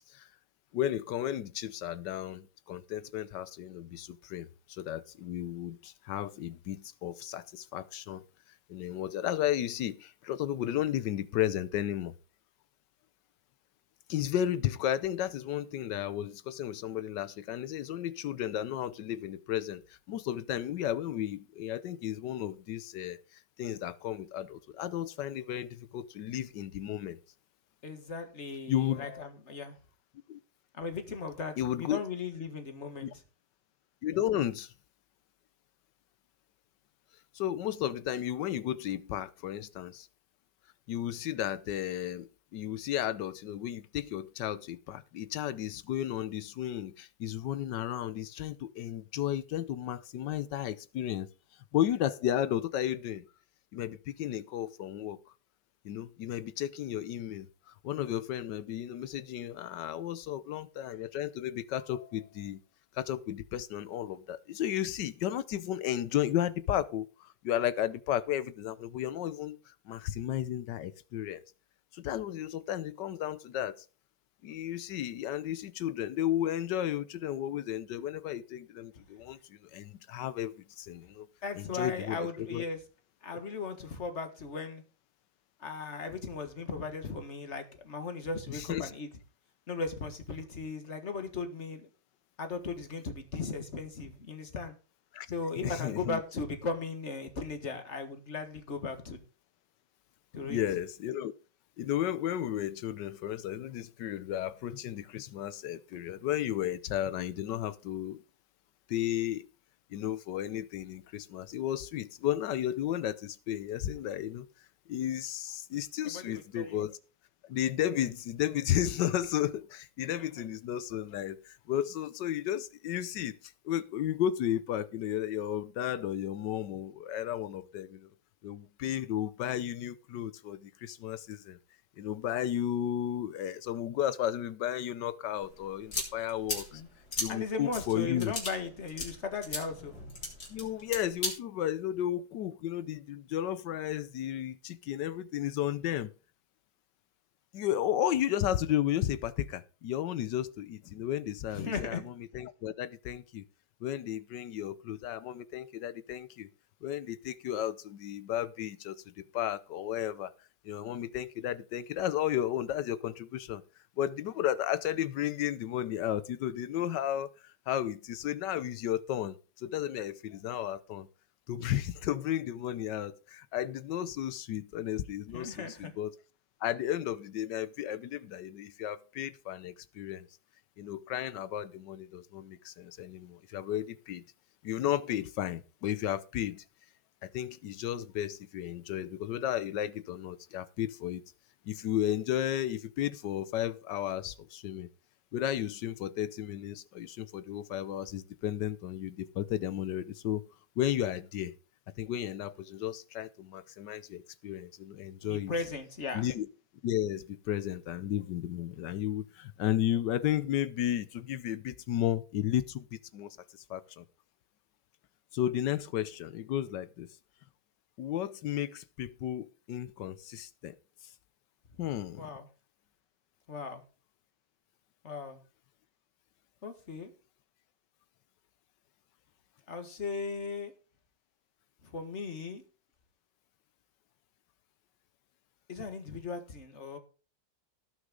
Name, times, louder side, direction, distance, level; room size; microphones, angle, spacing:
voice 1, 0.7-8.2 8.7-12.1 14.1-23.2 23.6-27.2 28.7-29.3 30.3-30.4 31.6-32.0 33.0-33.1 34.0-34.7 37.3-40.1 40.9-51.3 51.7-53.2 53.7-55.2 55.8-62.6 62.9-69.6 69.9-71.4 71.9-73.8 74.4-81.3 81.6-82.6 88.5-88.9 95.1-95.3 95.6-96.2 100.5-101.3 101.8-108.2 108.9-109.5 109.9-114.5 114.9-117.0 117.4-128.1 128.4-131.6 132.0-136.8 137.2-138.3 140.5-146.1 147.5-153.4 153.8-156.5 156.8-160.3 160.6-163.6 164.0-171.1 171.5-176.1 176.6-180.3 180.8-184.2 184.6-186.6 187.2-191.2 191.6-194.9 195.3-200.4 200.8-201.5 202.0-205.5 206.1-206.5 206.8-213.4 213.7-214.0 215.3-217.1 218.0-220.8 221.8-222.3, left 11 dB, 80° left, 1.4 m, -33 dB
voice 2, 27.8-29.8 30.7-33.1 81.4-82.8 83.2-84.8 85.6-89.1 89.7-91.9 92.4-94.7 95.3-99.2 100.3-100.8 116.0-116.8 136.7-136.9 137.3-139.9 151.5-152.0 175.3-175.9 205.2-206.3 222.2-222.5 223.5-223.8 225.0-225.4 226.6-227.1 229.7-230.7 231.8-232.6 235.7-237.0, left 4 dB, 40° left, 1.9 m, -37 dB
sound 1, 135.4-141.3, left 2 dB, 60° left, 4.3 m, -37 dB
18.0 x 6.4 x 3.8 m
omnidirectional pair, 1.9 m